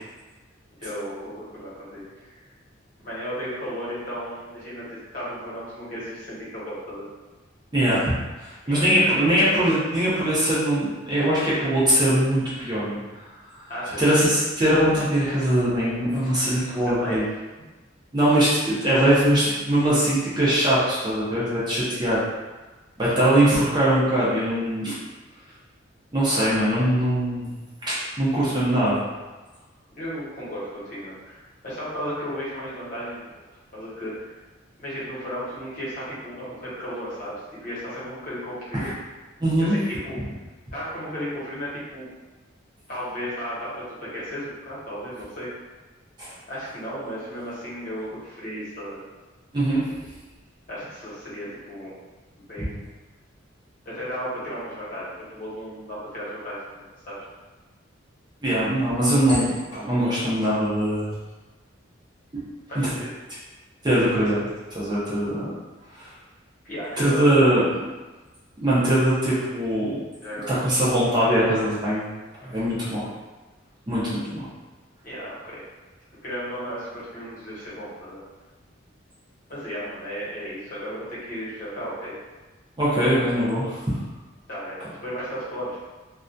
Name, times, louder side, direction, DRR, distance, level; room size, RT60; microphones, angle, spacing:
voice 1, 0.8-2.3 3.0-7.1 8.7-9.1 13.7-14.0 16.7-17.4 29.9-33.5 33.7-34.4 34.8-38.9 39.6-40.2 40.7-42.1 42.9-45.5 46.5-49.0 50.7-51.9 52.5-52.8 53.8-57.2 62.7-63.1 66.6-67.5 70.2-70.6 72.5-72.7 75.0-75.6 76.2-78.2 79.5-82.1 84.5-85.8, equal, 45° left, -9 dB, 0.9 m, -34 dB
voice 2, 7.7-8.1 8.4-13.0 14.0-17.2 18.1-22.2 23.0-24.9 26.1-27.6 27.8-29.0 38.7-38.9 39.4-39.7 46.2-46.3 49.5-49.8 58.4-61.1 62.7-62.9 63.8-64.5 64.7-65.4 66.0-66.1 67.0-67.8 68.6-70.0 70.5-72.1 72.4-73.1 73.9-74.4 82.8-84.0, right 1 dB, 20° right, -9 dB, 0.6 m, -21 dB
2.3 x 2.2 x 2.5 m, 1.2 s
head